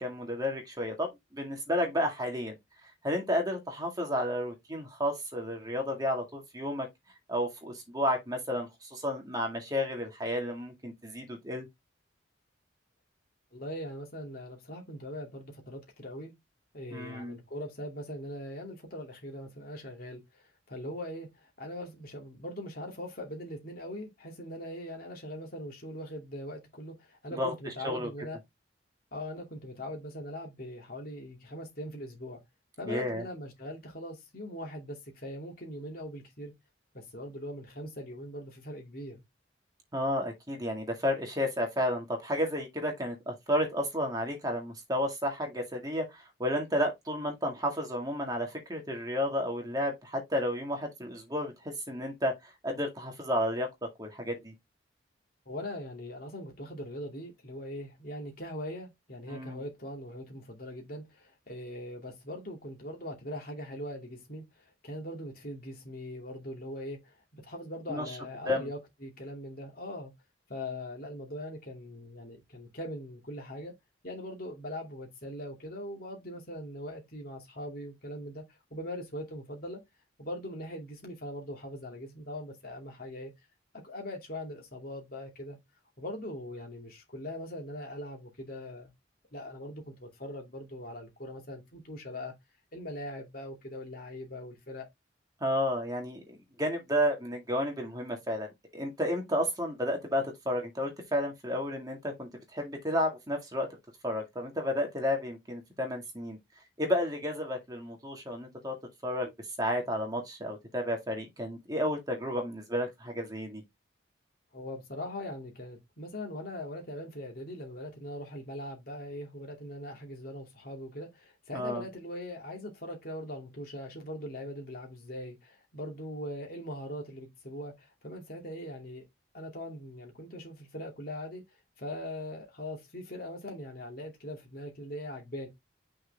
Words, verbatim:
كان متدرج شوية. طب بالنسبة لك بقى حاليًا، هل أنت قادر تحافظ على روتين خاص للرياضة دي على طول في يومك أو في أسبوعك مثلًا، خصوصًا مع مشاغل الحياة اللي ممكن تزيد وتقل؟ والله يعني مثلًا أنا بصراحة كنت بابعد برضه فترات كتيرة أوي آآ عن إمم، الكورة بسبب مثلًا إن أنا يعني الفترة الأخيرة مثلًا أنا شغّال، فاللي هو إيه، أنا بس مش برضه مش عارف أوفّق بين الاتنين أوي، بحيث إن أنا إيه، يعني أنا شغّال مثلًا والشغل واخد وقتي كُلّه، أنا كنت ضغط الشغل متعوّد إن وكده. أنا آه، أنا كنت متعوّد مثلًا ألعب بحوالي ييجي خمس أيام في الأسبوع، فبدأت إن ياه! أنا لمّا اشتغلت خلاص يوم واحد بس كفاية، ممكن يومين أوي بالكتير، بس برضه اللي هو من خمسة ليومين برضه في فرق كبير. آه أكيد، يعني ده فرق شاسع فعلًا. طب حاجة زي كده كانت أثّرت أصلًا عليك على مستوى الصحة الجسدية، والّا أنت لأ، طول ما أنت محافظ عمومًا على فكرة الرياضة أو اللعب حتى لو يوم واحد في الأسبوع بتحس إن أنت قادر تحافظ على لياقتك والحاجات دي؟ هو أنا يعني أنا أصلًا كنت واخد الرياضة دي اللي هو إيه، يعني كهواية، يعني هي إمم، كهواية طبعًا وهوايتي المفضلة جدًا، آآ بس برضه كنت برضه باعتبرها حاجة حلوة لجسمي، كانت برضه بتفيد جسمي برضه اللي هو إيه، بتحافظ برضه على تنشّط على الدم. لياقتي كلام من ده، آه، فلأ الموضوع يعني كان يعني كان كامل من كل حاجة، يعني برضه بالعب وباتسلى وكده، وباقضّي مثلًا وقتي مع أصحابي وكلام من ده، وبامارس هوايتي المفضلة، وبرضه من ناحية جسمي فأنا برضه باحافظ على جسمي طبعًا، بس أهم حاجة إيه، أك أبعد شوية عن الإصابات بقى كده. وبرضه يعني مش كلّها مثلًا إن أنا ألعب وكده، لأ، أنا برضه كنت باتفرّج برضه على الكورة مثلًا في مُطوشة بقى، الملاعب بقى وكده واللعيبة والفِرَق. آه، يعني الجانب ده من الجوانب المهمة فعلًا. أنت إمتى أصلًا بدأت بقى تتفرّج؟ أنت قُلت فعلًا في الأول إن أنت كنت بتحب تلعب وفي نفس الوقت بتتفرّج. طب أنت بدأت لعب يمكن في ثماني سنين، إيه بقى اللي جذبك للمطوشة وإن أنت تقعد تتفرّج بالساعات على ماتش أو تتابع فريق؟ كانت إيه أول تجربة بالنسبة لك في حاجة زي دي؟ هو بصراحة يعني كانت مثلًا وأنا وأنا تقريبًا في الإعدادي لمّا بدأت إن أنا أروح الملعب بقى إيه، وبدأت إن أنا أحجز بقى أنا وصحابي وكده، ساعتها آه، بدأت اللي هو إيه، عايز أتفرّج كده برضه على المُطوشة، أشوف برضه اللعيبة دول بيلعبوا إزاي، برضه إيه المهارات اللي بيكتسبوها، فمن ساعتها إيه، يعني أنا طبعًا يعني كنت باشوف الفِرَق كلّها عادي، فخلاص في فرقة مثلًا يعني علّقت كده في دماغي كده اللي هي عاجباني.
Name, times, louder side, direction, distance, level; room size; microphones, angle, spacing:
voice 1, 0.0-2.6 3.0-6.9 7.3-11.7 16.9-17.4 27.4-27.5 27.8-28.1 32.9-33.2 39.9-53.7 54.0-54.5 59.3-59.6 67.9-68.1 68.5-68.7 95.4-103.7 104.0-106.4 106.8-108.7 109.0-109.3 109.6-113.6 121.5-121.8, equal, 20° right, 2.0 m, -32 dB
voice 2, 13.5-16.3 16.7-28.4 29.1-32.4 32.8-36.5 36.9-39.2 55.5-64.4 64.8-70.1 70.5-73.7 74.0-78.4 78.7-79.8 80.2-83.3 83.7-85.6 86.0-88.9 89.3-92.3 92.7-94.9 114.5-129.0 129.3-131.4 131.8-135.5, left 1 dB, 50° left, 2.5 m, -41 dB
6.3 x 4.4 x 3.5 m
head